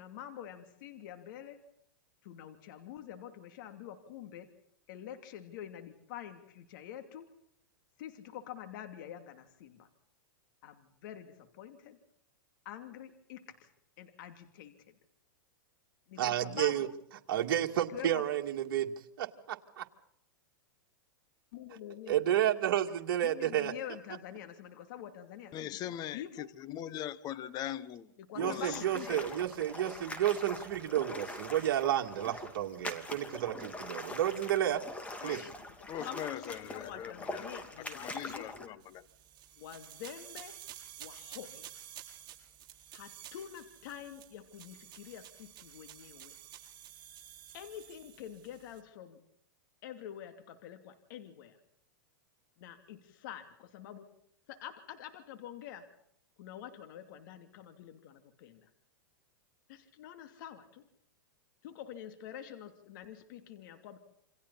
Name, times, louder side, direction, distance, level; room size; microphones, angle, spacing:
voice 1, 0.0-1.6 2.2-4.5 4.9-7.3 8.0-9.9 10.6-12.0 12.6-13.7 14.0-14.8 16.1-16.8 17.9-18.2 21.5-22.2 23.2-26.5 28.2-29.3 35.4-36.1 36.4-38.7 39.6-40.6 41.0-41.7 42.9-46.4 47.5-49.2 49.8-51.6 52.6-54.1 54.5-55.9 56.4-58.7 59.7-60.8 61.6-64.0, left 10 dB, 60° left, 2.8 m, -47 dB
voice 2, 16.2-16.9 17.3-18.9 19.2-19.9 22.1-23.7 28.4-34.8 35.2-35.5, right 11 dB, 65° right, 2.5 m, -31 dB
voice 3, 25.5-28.1 28.4-28.8 29.1-29.3 35.2-35.4 35.9-37.4 37.8-39.0, left 11 dB, 35° left, 1.4 m, -41 dB
sound 1, 28.6-38.7, left 2 dB, 10° left, 2.7 m, -44 dB
sound 2, 38.8-48.8, right 12 dB, 35° right, 7.9 m, -51 dB
28.5 x 26.5 x 4.2 m
hypercardioid pair, 130°, 12 cm